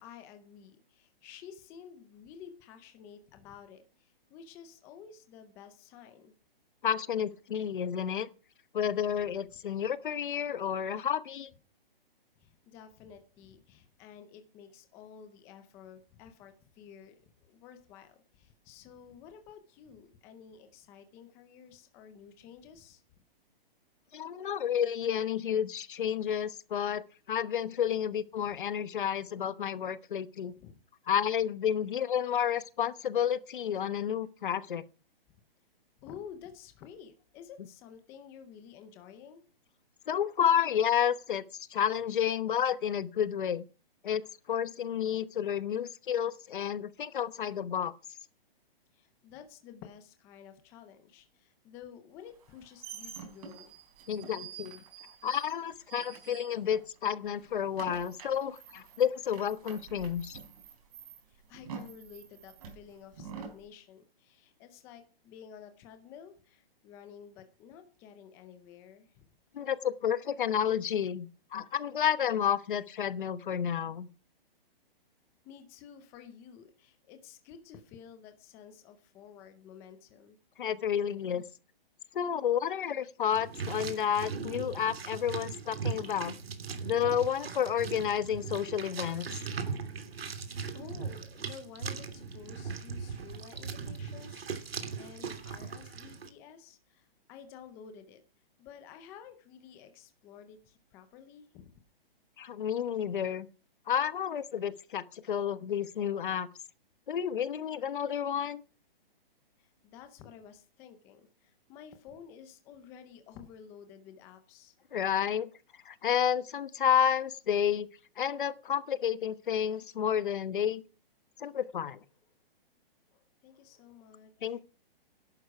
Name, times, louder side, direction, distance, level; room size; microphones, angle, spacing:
voice 1, 0.0-6.3 12.4-23.0 28.4-28.5 30.6-30.7 36.0-39.4 48.9-53.7 61.3-69.3 75.4-80.4 90.3-98.2 98.6-101.8 109.6-114.8 123.1-124.6, left 8 dB, 10° left, 0.6 m, -52 dB
voice 2, 6.8-8.3 8.7-11.5 24.1-30.5 31.1-34.8 40.1-43.6 44.0-47.9 54.1-54.8 55.2-60.4 69.5-74.1 80.6-81.4 82.1-86.3 86.8-89.2 102.4-103.5 103.9-106.5 107.1-108.6 114.9-115.5 115.8-117.9 118.2-120.8 121.4-122.0 124.4-124.6, left 9 dB, 60° left, 1.1 m, -30 dB
sound 1, 52.3-57.0 57.2-63.6, right 7 dB, 40° right, 4.3 m, -47 dB
sound 2, 83.3-96.3, right 5 dB, 80° right, 3.1 m, -39 dB
13.0 x 11.0 x 5.8 m
hypercardioid pair, 165°, 29 cm